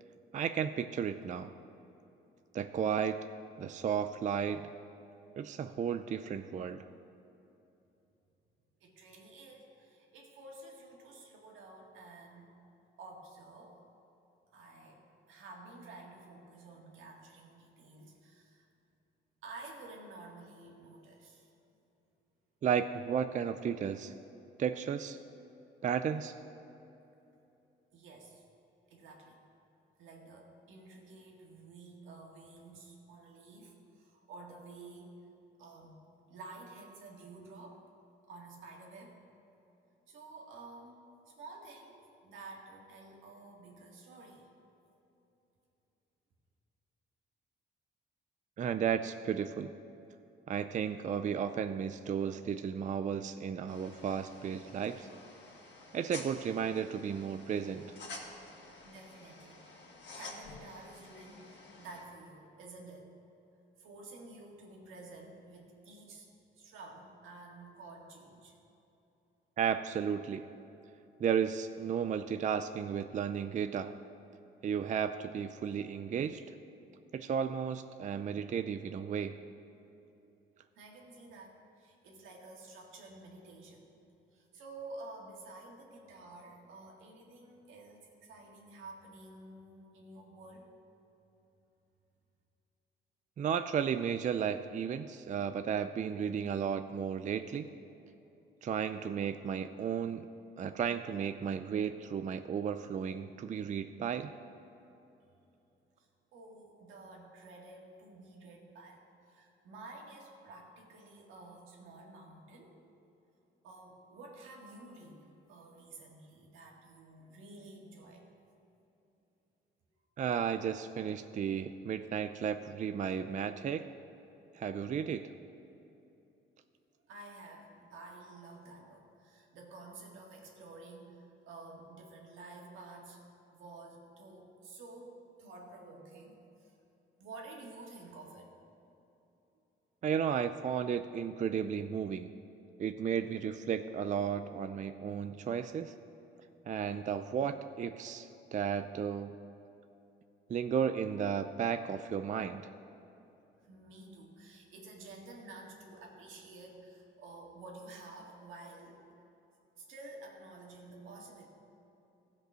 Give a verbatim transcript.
I can picture it now. The quiet, the soft light. It's a whole different world. It really is. It forces you to slow down and observe. I have been trying to focus on capturing details I wouldn't normally notice. Like what kind of details? Textures? Patterns? Yes, exactly. Like the intricate ve- uh, veins on a leaf, or the way um, light hits a dewdrop on a spider web. So, um, small things that tell a bigger story. And that's beautiful. I think uh, we often miss those little marvels in our fast-paced lives. It's a good reminder to be more present. Definitely. And the guitar is doing that for you, isn't it? Forcing you to be present with each strum and chord change. Absolutely. There is no multitasking with learning guitar. You have to be fully engaged. It's almost uh, meditative in a way. I can see that. It's like a structured meditation. So, uh, beside the guitar, uh, anything else exciting happening in your world? Not really major life events, uh, but I have been reading a lot more lately, trying to make my own, uh, trying to make my way through my overflowing to be read pile. Oh, the dreaded to be read pile. Mine is practically a small mountain. Uh, what have you read uh, recently that you really enjoyed? Uh, I just finished the Midnight Library by Matt Haig. Have you read it? I have. I love that book. The concept of exploring um, different life paths was tho- so thought provoking. What did you think of it? Uh, You know, I found it incredibly moving. It made me reflect a lot on my own choices and the what ifs that uh, linger in the back of your mind. Me too. It's a gentle nudge to appreciate uh, what you have while still acknowledging the possible.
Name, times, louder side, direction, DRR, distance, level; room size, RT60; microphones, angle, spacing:
voice 1, 0.3-1.5 2.5-3.3 3.6-4.7 5.4-6.9 22.6-24.1 24.6-25.2 25.8-26.4 48.6-49.7 50.5-55.1 55.9-57.9 69.6-70.5 71.2-74.0 74.6-76.5 77.1-79.4 93.4-97.7 98.6-100.3 100.6-104.3 120.2-123.9 124.5-125.3 140.0-142.3 142.8-145.9 146.7-149.4 150.5-152.6, right 7 dB, 40° right, 10 dB, 0.4 m, -34 dB
voice 2, 8.8-12.5 13.0-13.8 14.5-18.7 19.4-21.5 27.9-28.4 28.9-29.4 30.0-35.2 35.6-36.0 36.3-37.8 38.2-39.2 40.1-44.5 58.8-59.9 60.1-63.1 63.8-66.3 66.6-68.6 80.8-83.9 84.3-90.7 105.3-105.5 106.0-112.8 113.6-118.3 127.0-133.2 133.5-136.7 137.2-138.5 153.6-159.0 159.8-161.5, right 2 dB, 90° right, -1 dB, 1.8 m, -51 dB
sound 1, 53.7-62.0, left 3 dB, 65° left, 2.1 m, -50 dB
15.0 x 5.3 x 6.2 m, 2.9 s
cardioid pair, 90°, 20 cm